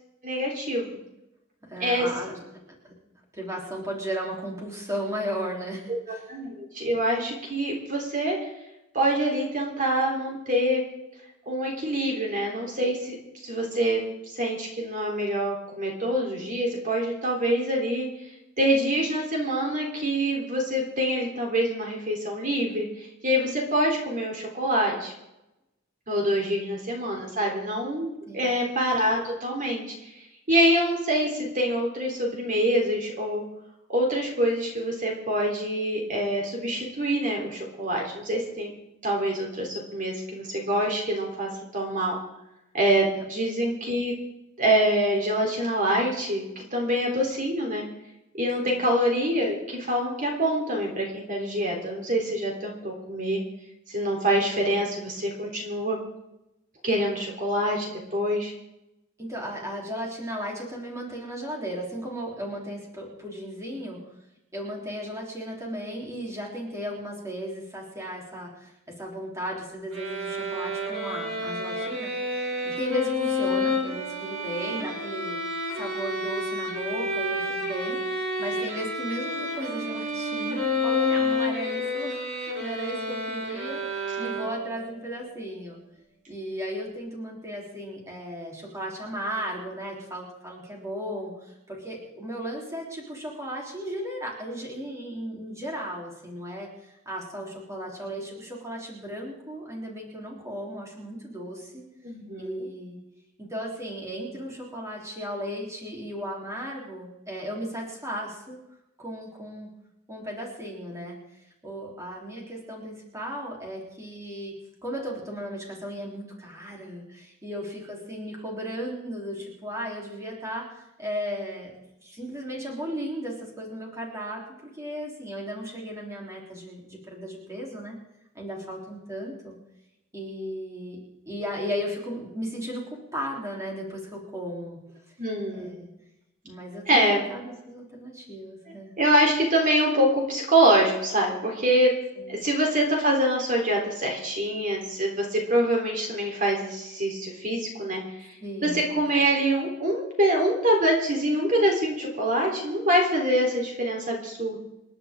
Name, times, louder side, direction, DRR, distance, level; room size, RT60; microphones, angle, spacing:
voice 1, 0.2-0.9 1.8-2.1 6.3-8.4 8.9-10.8 11.5-13.2 13.4-14.0 14.3-18.1 18.6-25.1 26.1-29.9 30.5-33.4 33.9-38.7 39.0-42.2 42.7-44.1 44.6-46.4 46.7-47.8 48.4-53.4 53.9-56.0 56.8-58.5 84.4-84.5 102.0-102.7 135.2-135.8 136.9-137.3 139.0-141.9 142.3-148.3 148.6-154.6, right 1 dB, 40° right, 0 dB, 3.6 m, -25 dB
voice 2, 1.7-2.4 2.8-2.9 3.3-6.3 26.4-26.5 28.3-28.5 48.7-48.9 59.2-64.0 64.5-72.1 72.6-75.4 75.8-78.0 78.4-85.8 86.3-101.8 102.4-103.0 103.4-108.6 109.0-109.7 110.1-111.2 111.6-121.7 122.0-124.4 124.7-128.0 128.3-129.5 130.1-131.0 131.3-134.8 135.5-135.9 136.4-138.9 142.2-142.4 148.4-149.0, equal, 15° right, -3 dB, 3.6 m, -35 dB
sound 1, 69.9-84.9, left 2 dB, 80° right, 6.0 m, -29 dB
28.5 x 11.0 x 3.8 m, 0.91 s
head